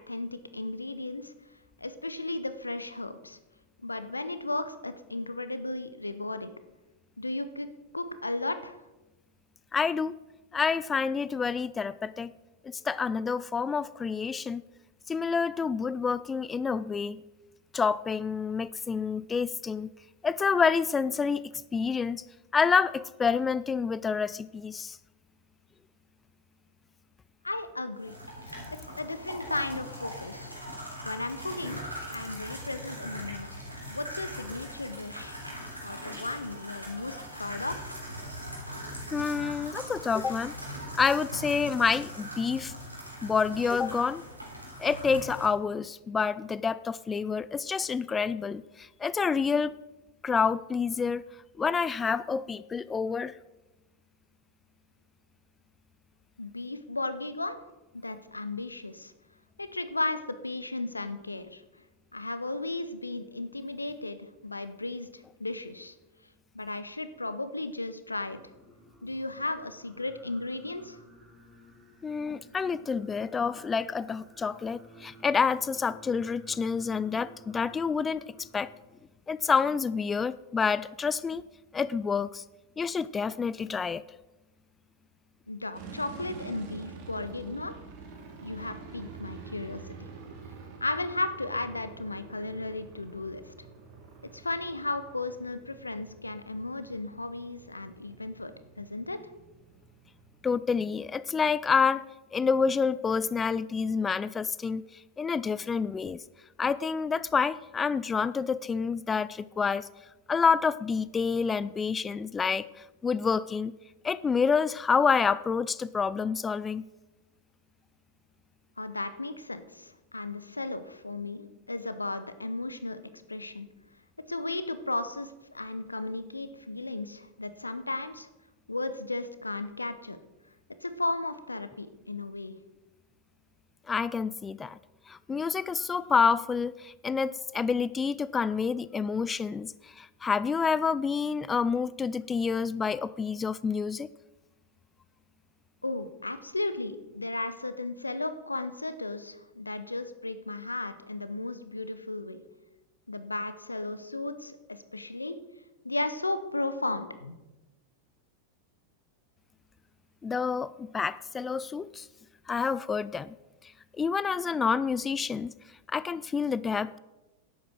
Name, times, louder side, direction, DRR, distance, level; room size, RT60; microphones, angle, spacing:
voice 1, 0.0-1.3 1.8-3.4 3.8-6.5 7.2-7.7 7.9-8.8 27.4-28.1 29.0-30.5 31.0-31.8 32.1-33.5 33.9-35.4 35.8-38.0 56.4-57.6 57.9-59.1 59.6-61.6 62.1-65.9 66.5-68.4 69.0-71.0 85.5-87.7 88.4-89.9 90.8-93.5 94.3-99.2 118.8-123.0 123.3-123.7 124.3-128.3 128.7-130.2 130.8-132.6 145.8-152.4 153.1-155.4 155.8-157.4, left 2 dB, 80° left, 12 dB, 0.8 m, -35 dB
voice 2, 9.7-10.1 10.5-12.3 12.6-14.6 15.1-17.2 17.7-19.9 20.2-21.4 21.7-22.2 22.5-25.0 39.1-40.5 40.9-42.7 43.2-44.2 44.8-49.7 50.2-51.2 51.6-53.4 72.0-78.7 79.3-81.4 81.7-82.4 82.8-84.0 100.4-102.0 102.3-106.2 106.6-109.9 110.3-113.7 114.0-116.8 133.9-134.8 135.1-144.1 160.2-162.1 162.5-163.3 164.0-165.5 165.9-167.0, left 5 dB, 15° left, 17 dB, 0.3 m, -28 dB
sound 1, 28.0-45.4, equal, 85° right, 3.4 m, -41 dB
Singing, 68.1-78.8, right 1 dB, 15° right, 2.8 m, -55 dB
sound 2, 85.7-100.5, right 5 dB, 45° right, 2.7 m, -47 dB
11.0 x 8.6 x 6.1 m, 1.1 s
figure-of-eight pair, 90°, 0 cm